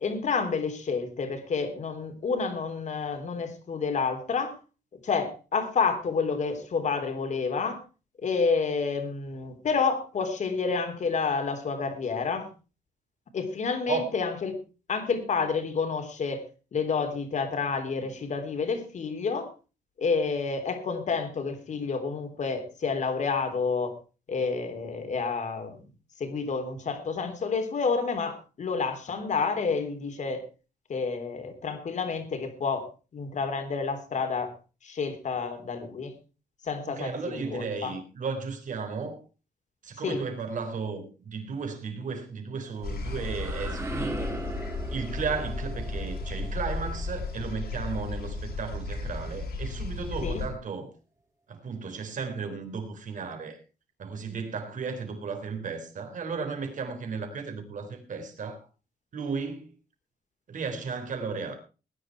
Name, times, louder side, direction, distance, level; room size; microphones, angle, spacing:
voice 1, 0.0-4.6 5.0-7.8 8.2-12.5 13.3-14.6 14.9-16.4 16.7-19.5 20.0-23.9 24.3-25.8 26.2-30.4 30.9-32.9 33.1-34.5 34.8-36.1 36.6-37.9 40.0-40.2 50.2-50.4, left 5 dB, 50° left, 3.5 m, -29 dB
voice 2, 36.9-39.2 39.8-44.1 44.9-50.9 51.5-53.6 54.0-58.6 59.1-59.7 60.5-61.5, right 5 dB, 55° right, 4.0 m, -34 dB
sound 1, 42.6-48.4, right 2 dB, 15° right, 2.7 m, -39 dB
sound 2, 42.8-50.5, left 3 dB, 80° left, 7.1 m, -34 dB
18.5 x 10.5 x 4.6 m
cardioid pair, 125°, 16 cm